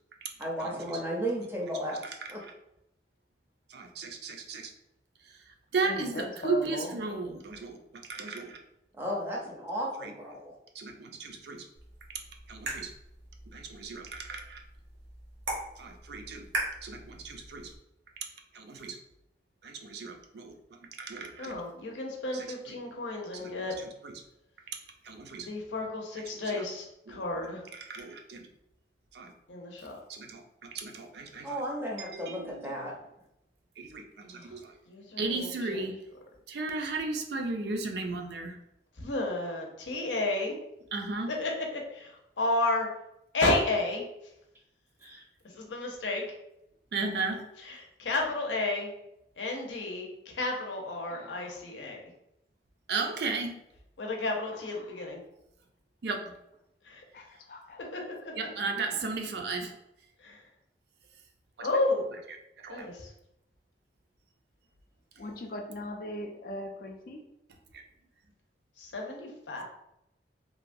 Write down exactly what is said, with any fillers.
I watch it when I leave Table X. Five, six, six, six. That is the poopiest roll. Bonus roll. Bonus roll. Oh, that's an awful Three. roll. Select ones, twos, threes. L one threes. Bank score is zero. Five, three, two. Select ones, twos, threes. L one threes. Bank score is zero. Roll. Button. Roll. Oh, you can spend six, fifteen three. coins and Select get ones, twos, threes. L one threes. the Farkle six dice card. Roll. Dimmed. Five. In the shop. Select all. Select all. Bank, bank, oh, I'm going to have to look at that. eighty-three. Rounds left equals five. eighty-three. Tara, how do you spell your username on there? The T A uh-huh. R A A. This is the mistake. Uh-huh. Capital A N D capital R I C A. Okay. With a capital T at the beginning. Yep. Yep, I got seventy-five. Oh, nice. What you got now, there, uh, Gracie? seventy-five.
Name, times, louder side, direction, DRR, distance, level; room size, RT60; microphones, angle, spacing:
voice 1, 0.4-2.4 9.0-10.5 31.4-32.9 45.0-45.2, equal, 15° right, -2 dB, 0.5 m, -34 dB
voice 2, 1.9-2.5 3.7-4.7 5.2-8.6 10.0-10.1 10.7-11.7 12.1-12.2 12.5-12.9 13.5-14.6 15.8-16.5 16.8-17.7 18.2-18.3 18.5-19.0 19.6-20.6 20.9-21.6 22.3-22.5 23.3-24.2 24.7-24.8 25.0-25.5 26.2-26.7 27.1-27.2 27.7-28.5 29.1-29.3 30.1-31.6 32.0-32.9 33.8-34.8 35.2-36.0 36.5-38.6 40.9-41.3 46.9-47.4 52.9-53.6 56.0-56.3 58.4-59.7 61.6-61.7 62.6-62.9 67.7-67.8, right 3 dB, 65° right, 4 dB, 0.4 m, -35 dB
voice 3, 5.8-6.9 51.1-51.5 54.5-55.0 57.1-57.8 65.2-67.2, left 1 dB, 50° left, 4 dB, 0.4 m, -39 dB
Tongue Click, 11.7-17.8, right 2 dB, 85° right, 0.8 m, -40 dB
voice 4, 21.4-23.7 25.5-27.6 29.5-30.0 34.2-34.5 34.9-35.8 39.0-40.5 41.3-42.9 43.3-44.0 45.5-46.2 48.0-48.9 49.4-50.1 50.3-51.5 51.8-51.9 54.0-55.2 56.8-57.0 60.2-60.4 61.6-62.1 62.7-63.1 68.8-69.6, left 2 dB, 90° left, 0 dB, 0.6 m, -32 dB
3.0 x 2.3 x 2.5 m, 0.85 s
head